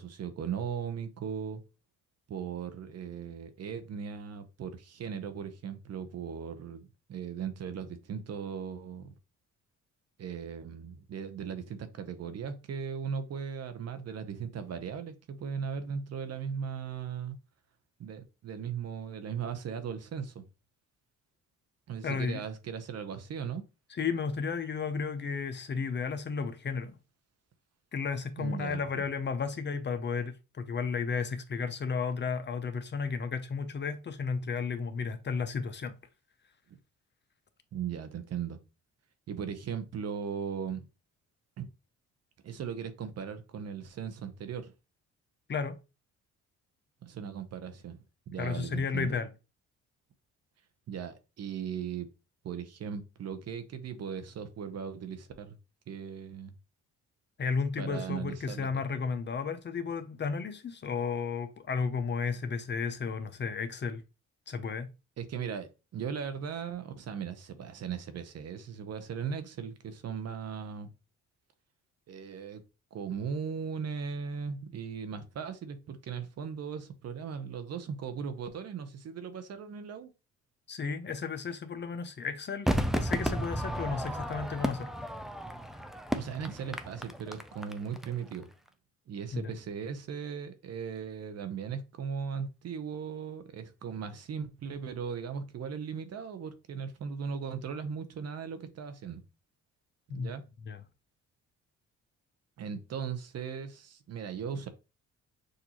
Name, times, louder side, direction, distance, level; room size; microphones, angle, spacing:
voice 1, 0.0-1.6 2.3-9.1 10.2-17.4 18.0-20.5 21.9-23.6 28.4-28.8 36.7-36.8 37.7-38.6 39.3-40.9 41.6-41.7 42.4-44.7 47.0-49.2 50.9-52.1 52.4-55.6 55.9-56.5 57.8-58.8 65.2-70.9 72.1-72.6 72.9-80.1 86.1-88.5 89.1-99.2 100.1-100.4 102.6-104.7, right 7 dB, 55° right, 0.9 m, -38 dB
voice 2, 22.0-22.4 23.9-26.9 27.9-36.0 45.5-45.8 48.4-49.3 57.4-64.0 64.5-64.9 80.7-82.7 83.0-85.0 89.3-89.5 100.1-100.3 100.7-100.8, left 5 dB, 35° left, 0.7 m, -33 dB
Crowd / Fireworks, 82.7-88.0 88.3-88.4, equal, ahead, 0.5 m, -33 dB
6.4 x 2.6 x 2.9 m
cardioid pair, 90°, 30 cm